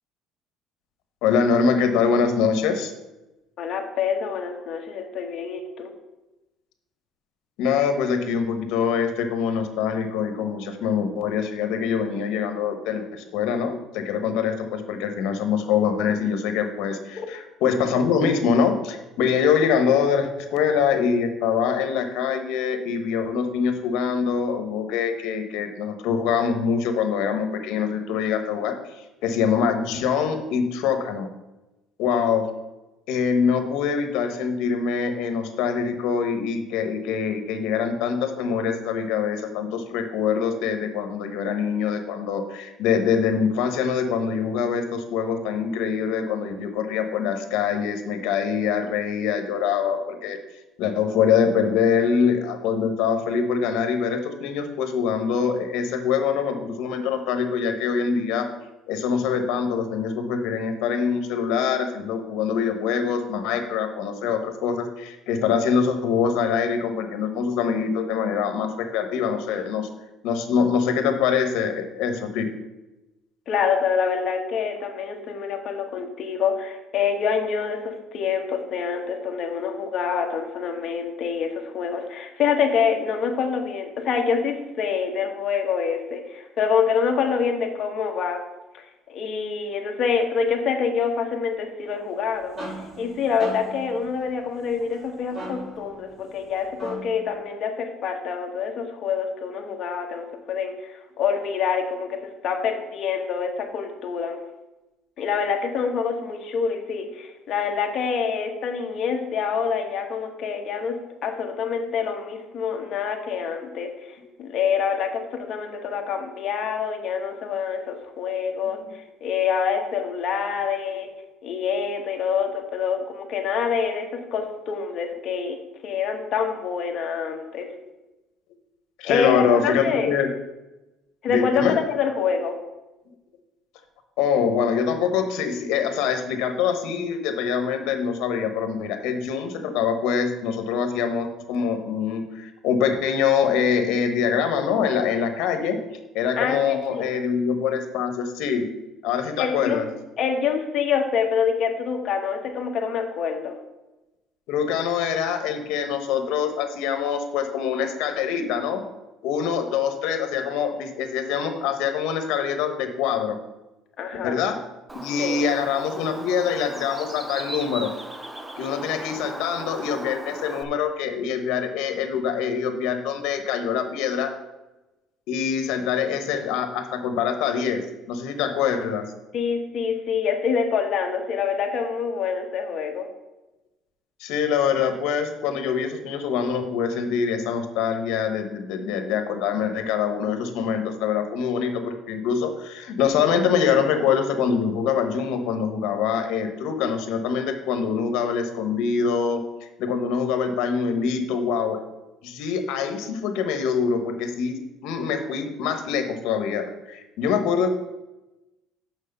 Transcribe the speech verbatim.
Hola Norma, ¿qué tal? Buenas noches. Hola Pedro, buenas noches, estoy bien, ¿y tú? No, pues aquí un poquito este como nostálgico y con muchas memorias. Fíjate que yo venía llegando de la escuela, ¿no? Te quiero contar esto pues porque al final somos jóvenes y yo sé que pues, pues pasamos lo mismo, ¿no? Venía yo llegando de la escuela y estaba en la calle y vi a unos niños jugando, un juego que, que, que nosotros jugábamos mucho cuando éramos pequeños, no sé si tú lo llegaste a jugar, que se llamaba John y Trócano. Wow, eh, no pude evitar sentirme eh, nostálgico y, y que, y que, y que llegaran tantas memorias a mi cabeza, tantos recuerdos de, de cuando yo era niño, de cuando, de, de, de mi infancia, ¿no? De cuando yo jugaba estos juegos tan increíbles, cuando yo corría por las calles, me caía, reía, lloraba, porque la euforia de perder, ah, cuando estaba feliz por ganar y ver a estos niños pues jugando ese juego, ¿no? Me puso un momento nostálgico, ya que hoy en día eso no se ve tanto, los niños pues prefieren estar en un celular, haciendo, jugando videojuegos, Minecraft o no sé, otras cosas, que estar haciendo esos juegos al aire y compartiendo con sus amiguitos de manera más recreativa, no sé, no, no, no, no sé qué te parece eso, sí. Claro, pero la verdad que también estoy muy de acuerdo contigo. Eh, yo añoro esos tiempos de antes donde uno jugaba tan sanamente y esos juegos. Fíjate que no me acuerdo bien, o sea, yo sí sé del juego ese, pero como que no me acuerdo bien de cómo va. Y entonces, pero yo sé que yo fácilmente sí lo he jugado. Y sí, la verdad que uno debería como de vivir esas viejas costumbres, porque ya es como que también le hace falta, ¿no? Todos esos juegos que uno jugaba que no se pueden olvidar y como que se está perdiendo esa cultura. Y la verdad que son juegos muy chulos y sí, la verdad que esta niñez de ahora ya como que ya no es absolutamente lo mismo nada que antes. Eh, la verdad que absolutamente todo ha cambiado, ya no se juegan esos juegos, eh, ahora es celulares y esto y lo otro, pero como que nada de, de esas costumbres que, que eran tan buenas antes. Sí, Eh, la verdad, fíjate ¿recuerdas, que, recuerdas dime. mucho del juego? Oh, bueno, yo tampoco, sí, sí, eh, o sea, explicártelo así detalladamente no sabría, pero mira, el Zoom se trataba, pues, nosotros hacíamos como un, un pequeño eh, eh, diagrama, ¿no? En la, en la calle, era Ah, sí, como sí. eh, dividido por espacios, sí, ahora sí te El Jump, acuerdas. el Jump sí yo sé, pero de qué truca, ¿no? Ese como que no me acuerdo. Trucano era el que nosotros hacíamos pues como una escalerita, ¿no? Uno, dos, tres, hacía como, hacíamos, hacía como una escalerita de cuadro, Ajá, ¿verdad? Y sí. agarramos una piedra y la tirábamos a tal número. Y uno tenía que ir saltando y obviar ese número que, y obviar eh, el lugar, eh, y obviar dónde cayó la piedra y saltar ese a- hasta contar hasta diez. No sé si te acuerdas. Sí, sí, sí, ya estoy recordando. Sí, la verdad que es muy bueno ese juego. Sí, la verdad, pues cuando yo vi a esos niños jugando no pude sentir esa nostalgia de, de, de, de acordarme de cada uno de esos momentos. La verdad fue muy bonito porque incluso no solamente me llegaron recuerdos de cuando yo jugaba Jumbo, cuando jugaba eh, Trucano, sino también de cuando uno jugaba el escondido, de cuando uno jugaba el pañuelito, wow. Sí, ahí sí fue que me dio duro porque sí mm, me fui más lejos todavía. Yo me acuerdo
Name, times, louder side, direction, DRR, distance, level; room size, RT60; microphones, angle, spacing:
voice 1, 1.2-2.9 7.6-28.8 29.2-31.3 32.0-32.5 33.1-50.4 50.8-58.5 58.9-69.9 70.2-72.5 129.0-130.3 131.3-131.8 134.2-145.8 146.1-148.7 149.0-149.9 154.5-158.8 159.2-163.4 164.2-164.6 165.0-167.9 168.6-174.3 175.3-177.8 178.1-179.1 184.2-201.8 202.2-207.7, left 7 dB, 80° left, 7 dB, 1.2 m, -24 dB
voice 2, 3.6-5.9 17.2-17.3 73.5-88.4 88.7-92.6 93.0-102.2 102.4-104.4 105.2-111.0 111.2-121.1 121.4-125.6 125.8-127.7 129.0-130.1 131.2-132.6 146.4-147.1 149.4-149.8 150.2-153.5 164.0-164.4 165.2-165.4 179.3-183.1, left 6 dB, 45° left, 2 dB, 1.3 m, -26 dB
sound 1, 92.1-97.3, right 1 dB, 30° right, 2.1 m, -39 dB
Bird, 164.9-170.6, right 1 dB, 10° right, 0.6 m, -37 dB
6.5 x 6.1 x 6.7 m, 1.0 s
cardioid pair, 155°, 0 cm